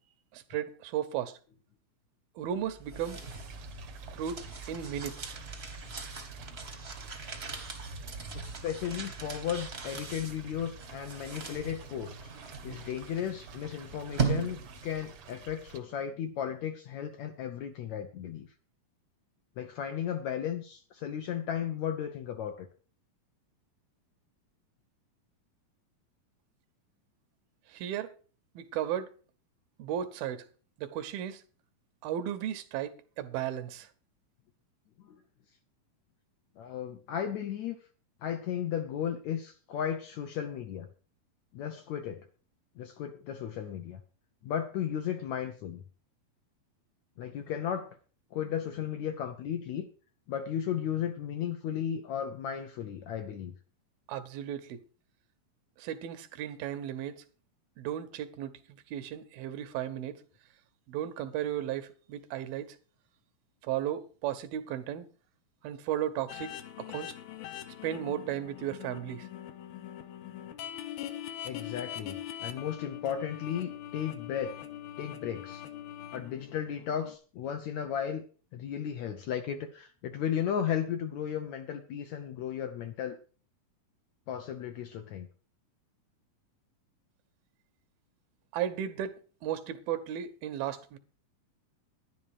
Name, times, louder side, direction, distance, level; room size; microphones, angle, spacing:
voice 1, 0.3-1.4 2.4-3.2 4.1-5.4 27.7-28.1 28.6-29.1 29.8-30.5 30.8-31.4 32.0-33.9 54.1-54.8 55.8-57.2 57.8-60.2 60.9-62.8 63.6-65.1 65.6-67.1 67.8-69.3 88.5-91.0, right 10 dB, 80° right, 2.8 m, -35 dB
sound 1, 2.5-15.1, right 5 dB, 35° right, 0.9 m, -39 dB
sound 2, 3.3-15.8, right 5 dB, 65° right, 1.4 m, -49 dB
voice 2, 8.3-12.3 12.6-18.5 19.6-22.7 36.6-37.8 38.2-40.9 41.5-42.3 42.8-44.0 44.4-45.8 47.2-48.0 48.3-49.9 50.3-53.5 71.4-74.6 75.0-75.6 76.1-78.2 78.5-83.2 84.3-85.3, left 9 dB, 70° left, 1.8 m, -35 dB
sound 3, 66.3-77.1, left 11 dB, 85° left, 2.9 m, -42 dB
11.0 x 11.0 x 4.8 m
omnidirectional pair, 4.2 m